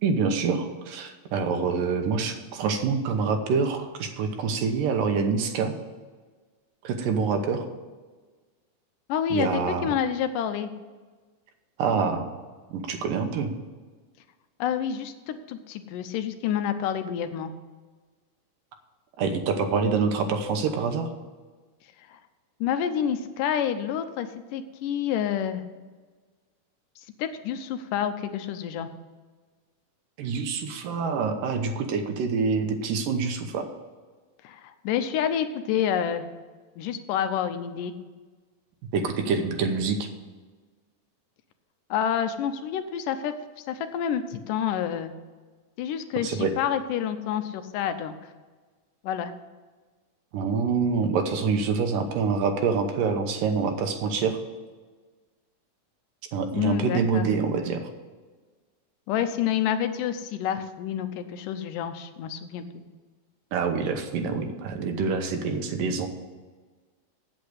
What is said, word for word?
Oui, bien sûr. Alors, heu, moi, je franchement, comme rappeur que je pourrais te conseiller, alors il y a Niska, très, très bon rappeur. Ah oui, il Il y y a quelqu'un qui m'en a a déjà parlé. ah! Donc tu connais un peu? Ah oui, juste tout, tout petit peu. C'est juste qu'il m'en a parlé brièvement. Ah, il t'a pas parlé d'un autre rappeur français par hasard? Il m'avait dit Niska et l'autre, c'était qui? euh, C'est peut-être Youssoupha ou quelque chose du genre. Youssoupha! Ah, du coup, t'as écouté des des petits sons de Youssoupha? Ben, je suis allée écouter euh, juste pour avoir une idée. Tu écouté quelle quelle musique? Ah, je m'en souviens plus, ça fait, ça fait quand même un petit temps. euh, C'est juste que Ah, c'est j'ai vrai. pas arrêté longtemps sur ça, donc voilà. Oh, bah, de toute façon, Youssoupha, c'est un peu un rappeur un peu à l'ancienne, on va pas se mentir. C'est un il est un Hmm, peu d'accord. démodé, on va dire. Ouais, sinon il m'avait dit aussi La Fouine ou quelque chose du genre, je m'en souviens plus. Ah oui, la fouine, ah oui, bah, les deux là, c'est des c'est des ans.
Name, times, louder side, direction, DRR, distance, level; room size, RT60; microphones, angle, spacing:
voice 1, 0.0-5.8 6.8-7.7 9.3-9.9 11.8-12.3 12.7-13.5 19.2-21.1 30.2-33.7 38.9-40.1 46.2-46.5 50.3-54.4 56.3-57.9 63.5-66.1, right 5 dB, 80° right, 6 dB, 2.6 m, -26 dB
voice 2, 9.1-10.7 14.6-17.5 22.1-22.2 22.6-25.6 27.2-28.9 34.4-36.3 36.8-37.9 41.9-43.3 43.7-45.1 45.8-48.1 49.0-49.3 56.5-57.3 59.1-62.8, left 9 dB, 80° left, 9 dB, 2.3 m, -28 dB
8.5 x 8.0 x 8.0 m, 1.4 s
omnidirectional pair, 3.8 m